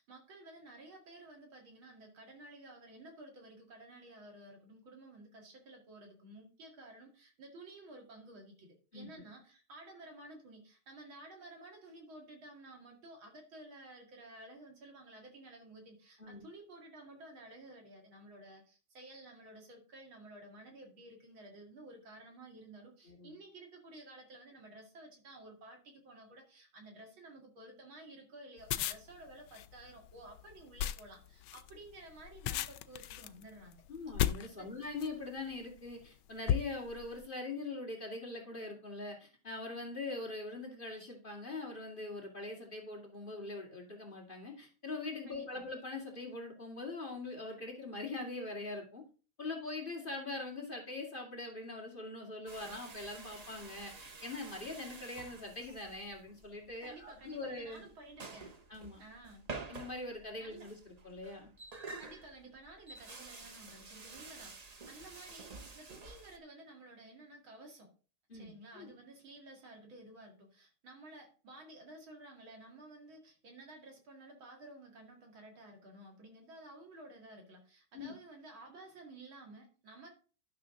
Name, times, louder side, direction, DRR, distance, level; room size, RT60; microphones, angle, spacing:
voice 1, 0.0-33.8 34.6-34.7 45.3-45.6 56.8-58.5 59.0-59.4 60.4-60.7 62.0-67.9 68.3-80.1, right 2 dB, 75° right, 2 dB, 3.1 m, -53 dB
sound 1, 28.6-35.2 35.9-36.1 36.5-37.2, left 11 dB, 85° left, 1.4 m, -36 dB
voice 2, 33.9-49.0 49.4-57.8 58.7-59.0 59.7-61.5 68.3-69.0 77.9-78.1, left 3 dB, 25° left, -1 dB, 2.1 m, -42 dB
sound 2, 52.5-66.4, right 4 dB, 60° right, 0.4 m, -50 dB
11.0 x 6.6 x 3.8 m, 0.37 s
omnidirectional pair, 2.2 m